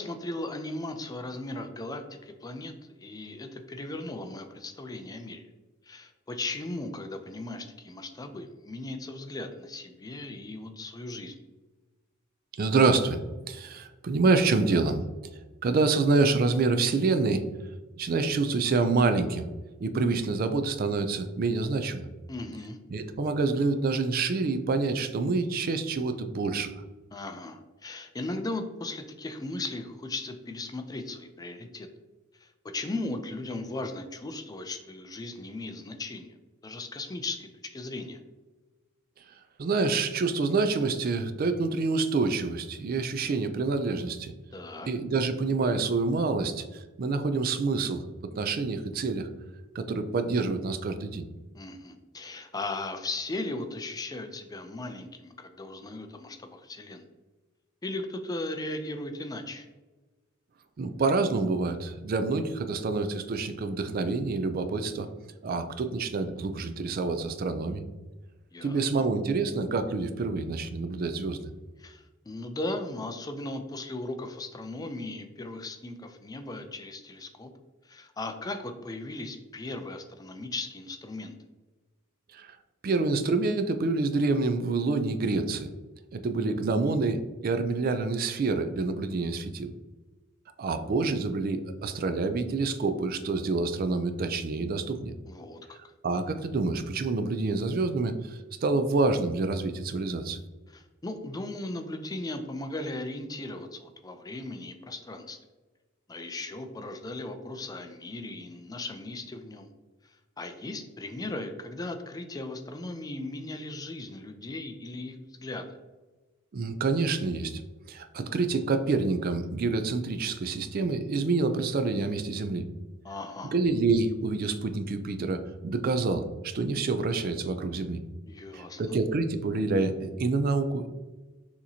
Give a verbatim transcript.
Смотрел анимацию о размерах галактик и планет, и это перевернуло мое представление о мире. Почему, когда понимаешь такие масштабы, меняется взгляд на себе и вот свою жизнь? Здравствуй. Понимаешь, в чем дело? Когда осознаешь размеры Вселенной, начинаешь чувствовать себя маленьким, и привычные заботы становятся менее значимыми. Угу. И это помогает взглянуть на жизнь шире и понять, что мы часть чего-то большего. Ага. Иногда вот после таких мыслей хочется пересмотреть свои приоритеты. Почему вот людям важно чувствовать, что их жизнь имеет значение, даже с космической точки зрения? Знаешь, чувство значимости дает внутреннюю устойчивость и ощущение принадлежности. Так. И даже понимая свою малость, мы находим смысл в отношениях и целях, которые поддерживают нас каждый день. Мгм. А все ли вот ощущают себя маленькими, когда узнают о масштабах Вселенной? Или кто-то реагирует иначе? Ну, по-разному бывает. Для многих это становится источником вдохновения и любопытства, а кто-то начинает глубже интересоваться астрономией. Тебе Ясно. самому интересно, как люди впервые начали наблюдать звезды? Ну да, а особенно вот после уроков астрономии и первых снимков неба через телескоп. А как вот появились первые астрономические инструменты? Первые инструменты появились в древнем Вавилоне и Греции. Это были гномоны и армиллярные сферы для наблюдения светил. А позже изобрели астролябии и телескопы, что сделало астрономию точнее и доступнее. Вот как. А как ты думаешь, почему наблюдение за звездами стало важным для развития цивилизации? Ну, думаю, наблюдения помогали ориентироваться вот во времени и пространстве. А еще порождали вопросы о мире и нашем месте в нем. А есть примеры, когда открытия в астрономии меняли жизнь людей или их взгляды? М, Конечно, есть. Открытие Коперником гелиоцентрической системы изменило представление о месте Земли. Ага, Галилей, увидев спутники Юпитера, доказал, что не все вращается вокруг Земли. ясно. Такие открытия повлияли и на науку,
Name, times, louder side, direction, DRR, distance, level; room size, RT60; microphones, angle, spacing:
voice 1, 0.0-5.4 5.8-11.4 22.3-22.8 27.1-31.9 32.4-36.3 36.6-38.2 44.5-44.9 51.5-57.0 57.8-59.7 68.5-69.1 71.8-77.5 77.8-81.3 95.3-95.9 100.7-105.4 106.1-109.7 110.0-115.7 123.0-123.6 128.3-129.0, left 2 dB, 20° left, 7 dB, 0.4 m, -37 dB
voice 2, 12.6-13.2 13.5-15.0 15.6-17.4 18.0-19.5 19.8-22.1 22.9-26.8 39.6-44.3 44.9-48.1 48.4-49.3 49.7-51.3 60.8-65.1 65.4-67.8 68.6-71.4 82.3-82.6 82.8-85.7 86.1-89.7 90.6-95.1 96.0-100.4 116.5-117.6 117.9-122.7 123.5-128.0 128.5-130.9, right 3 dB, 45° right, 9 dB, 0.4 m, -27 dB
6.3 x 2.9 x 2.7 m, 1.2 s
head